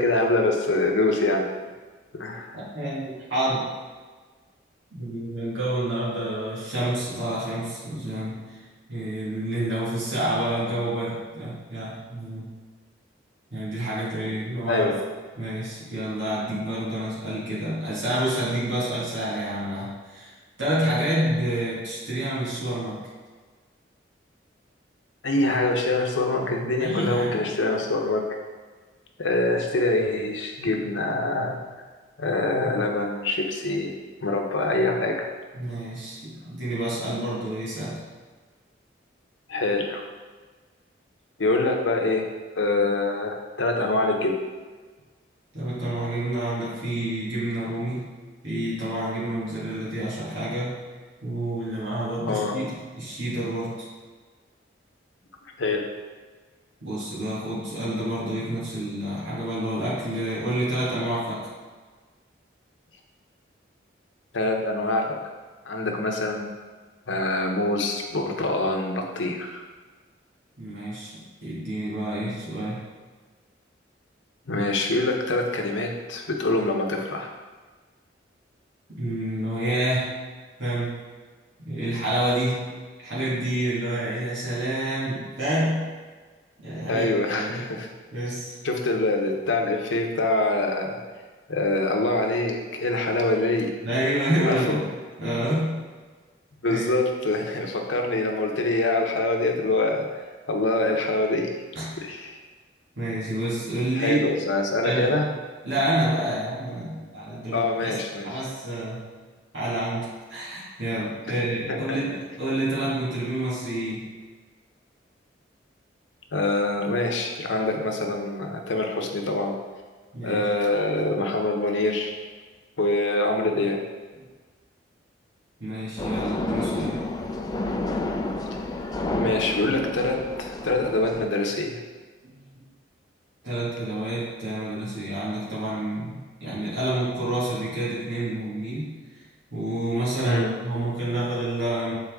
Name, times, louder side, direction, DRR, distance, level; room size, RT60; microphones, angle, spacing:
voice 1, 0.0-1.5 2.1-2.6 14.7-14.9 25.2-28.3 29.2-31.5 32.2-33.9 34.2-35.3 39.5-40.0 41.4-42.3 42.6-44.4 52.3-52.5 55.6-55.9 64.3-65.3 65.7-66.5 67.1-69.6 74.5-77.3 86.9-87.9 88.6-91.0 91.5-93.7 94.5-94.8 96.6-100.1 100.5-101.5 102.0-102.4 103.9-105.3 107.5-108.3 111.7-112.0 116.3-119.5 120.2-122.1 122.8-123.8 129.2-131.8 140.2-140.5, left 2 dB, 85° left, 2 dB, 0.8 m, -25 dB
voice 2, 2.5-3.7 4.9-8.6 8.9-12.5 13.5-14.9 15.4-23.0 26.8-27.4 35.5-38.0 45.5-48.1 48.4-50.8 51.2-53.7 56.8-61.5 70.6-72.8 78.9-80.2 80.6-81.0 81.6-82.7 83.0-86.0 86.6-87.6 88.1-88.5 93.8-94.8 95.2-95.8 96.6-96.8 101.7-102.0 102.9-104.2 104.8-105.2 105.6-107.9 108.2-109.1 109.5-114.1 120.1-120.5 125.6-127.0 132.3-132.4 133.4-139.2 139.5-141.9, right 1 dB, 90° right, -8 dB, 1.8 m, -28 dB
sound 1, 126.0-131.2, left 2 dB, 20° left, 0.3 m, -30 dB
6.8 x 4.2 x 3.5 m, 1.4 s
head